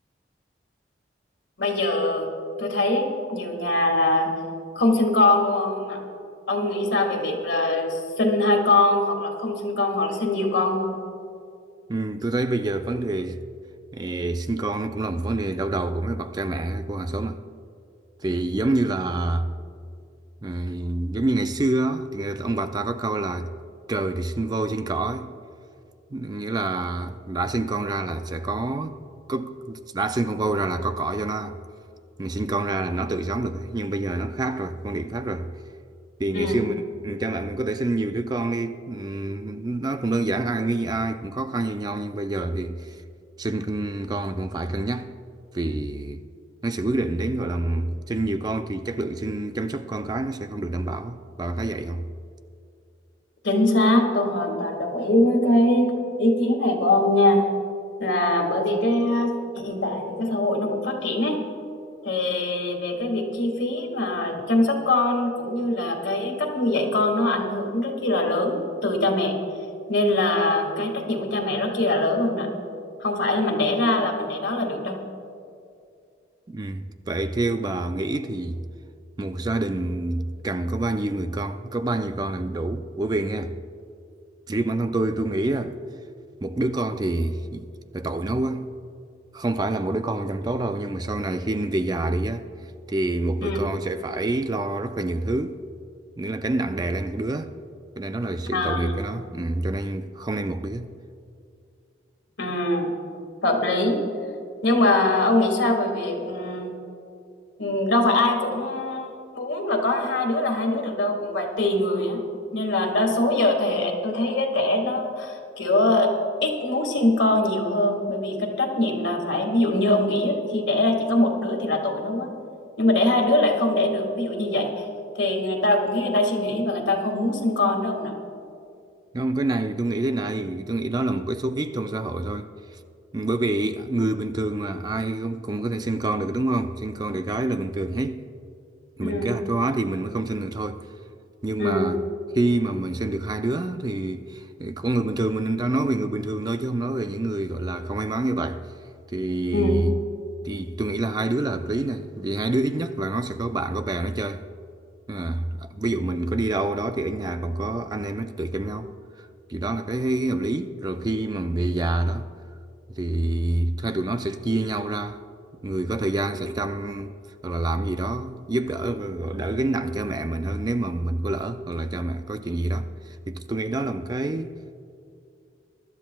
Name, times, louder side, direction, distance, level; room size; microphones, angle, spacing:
voice 1, 1.6-2.3 2.6-4.3 4.8-6.0 6.5-11.0 36.3-36.6 53.4-55.9 56.2-57.4 58.0-61.4 62.0-69.3 69.9-72.5 73.0-75.0 93.4-93.6 98.5-99.0 102.4-102.9 103.4-104.0 104.6-106.7 107.6-112.2 112.5-116.1 116.4-122.3 122.8-124.7 125.2-128.1 139.0-139.4 141.6-141.9 149.5-149.7, left 2 dB, 90° left, 1.9 m, -22 dB
voice 2, 11.9-13.4 13.9-17.4 18.2-19.5 20.4-23.5 23.9-25.3 26.1-29.0 29.3-31.6 32.2-35.5 36.2-43.0 43.4-45.1 45.5-46.2 46.6-52.1 76.5-78.6 79.2-83.5 84.5-85.8 86.4-87.7 87.9-88.7 89.3-92.5 92.9-95.6 96.2-97.5 98.0-100.9 129.1-132.8 133.1-138.2 139.0-140.9 141.4-142.0 142.3-148.7 149.1-150.0 150.4-154.5 155.1-158.9 159.2-162.3 162.9-165.2 165.6-167.1 167.4-174.6, right 2 dB, 20° right, 0.4 m, -27 dB
23.5 x 12.0 x 2.3 m
head